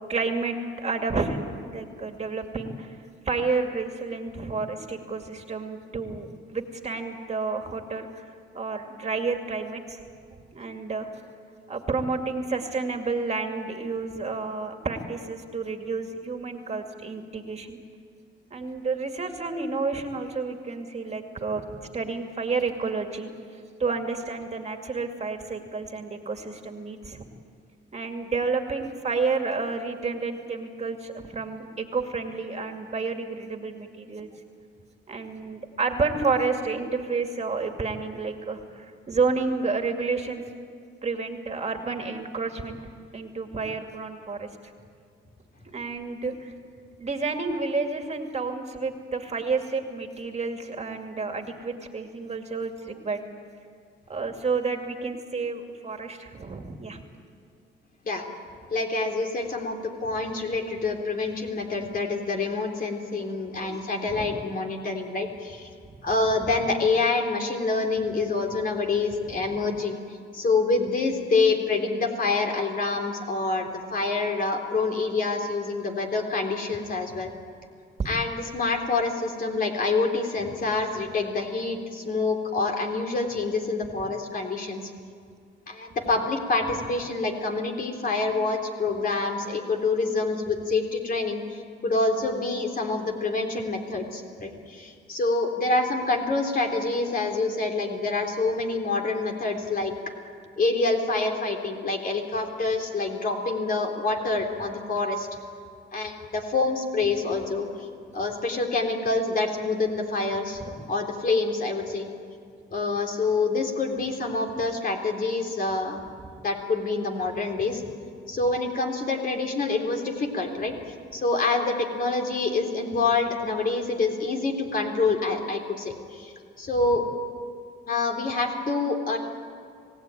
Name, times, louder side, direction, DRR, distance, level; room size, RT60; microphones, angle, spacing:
voice 1, 0.1-3.0 3.3-8.2 8.5-10.0 10.5-11.2 11.7-17.8 18.5-27.2 27.9-34.3 35.1-40.4 41.0-42.8 43.1-44.5 45.7-46.5 47.0-53.2 54.1-57.0 63.6-63.7 64.1-64.4 65.8-66.0 66.4-66.5 69.3-69.7 110.6-110.8, right 4 dB, 35° right, 5 dB, 2.4 m, -30 dB
voice 2, 58.7-65.7 66.0-70.0 70.3-77.3 78.1-84.8 85.7-99.9 100.6-105.3 105.9-107.9 108.1-110.6 110.9-112.1 112.7-116.0 116.4-117.9 118.3-127.1 127.9-129.2, left 3 dB, 45° left, 2 dB, 3.7 m, -26 dB
27.0 x 17.5 x 9.3 m, 2.2 s
cardioid pair, 90°, 20 cm